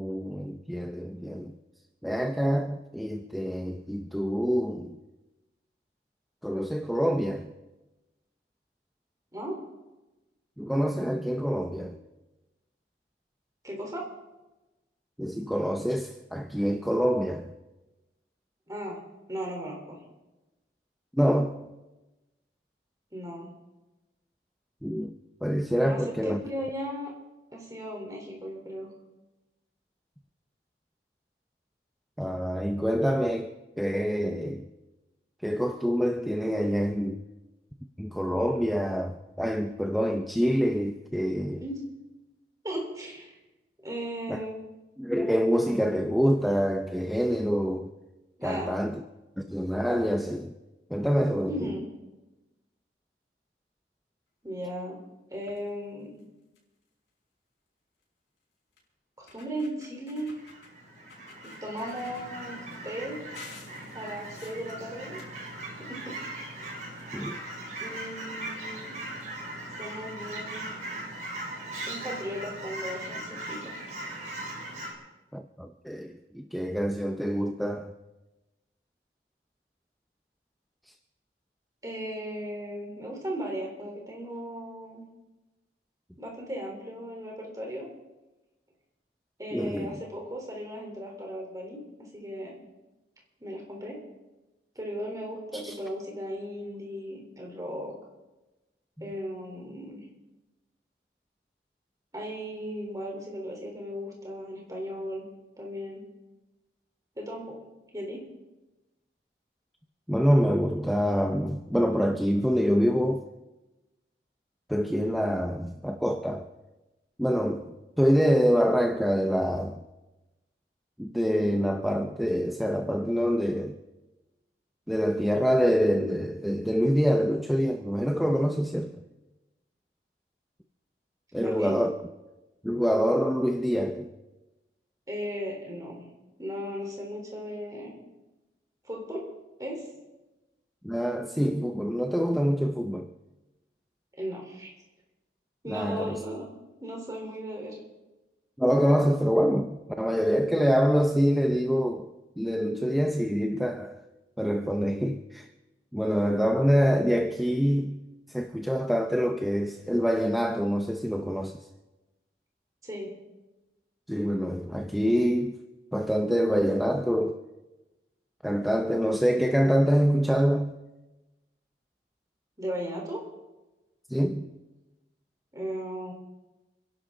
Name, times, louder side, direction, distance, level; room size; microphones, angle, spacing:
voice 1, 0.0-1.6 2.0-5.0 6.4-7.5 10.6-12.0 15.2-17.5 21.1-21.7 24.8-26.4 32.2-34.7 35.4-37.2 38.0-41.6 44.3-44.4 45.0-47.9 48.4-49.0 49.4-50.5 50.9-51.7 67.1-67.4 75.3-77.9 89.5-90.0 95.5-95.8 110.1-113.2 114.7-116.5 117.2-119.8 121.0-123.8 124.9-128.9 131.3-131.9 132.6-134.1 140.8-143.1 145.7-146.2 148.6-152.1 152.4-154.0 154.4-155.5 155.9-158.0 158.3-161.5 164.1-165.6 165.9-167.4 168.4-170.8 174.1-174.5, equal, ahead, 0.6 m, -26 dB
voice 2, 13.6-14.1 18.7-19.0 19.3-20.0 23.1-23.5 25.7-27.1 27.5-28.9 41.6-41.9 42.6-43.4 43.8-44.6 48.4-48.7 51.5-51.9 54.4-55.0 55.3-56.1 59.2-60.4 61.4-63.3 63.9-65.2 65.8-66.6 67.8-69.0 69.8-70.7 71.8-73.8 81.8-85.0 86.2-87.9 89.4-92.6 93.4-94.0 94.8-98.0 99.0-100.0 102.1-105.3 105.6-106.0 107.2-107.6 107.9-108.3 131.4-131.8 135.1-136.0 136.4-138.0 138.8-139.9 144.2-144.7 145.6-146.5 146.8-147.8 162.8-163.1 172.6-173.3 175.5-176.1, equal, 20° right, 3.7 m, -36 dB
sound 1, 55.3-55.7 56.2-56.3 56.5-56.8 58.0-58.1 58.8-58.9 59.2-60.7 61.1-62.8 63.3-66.1 66.4-67.5 68.4-68.5 68.8-68.9 69.2-69.3, left 4 dB, 75° left, 5.8 m, -52 dB
Fowl / Chirp tweet, 60.2-74.9, right 1 dB, 45° right, 4.1 m, -39 dB
29.0 x 11.5 x 3.8 m
head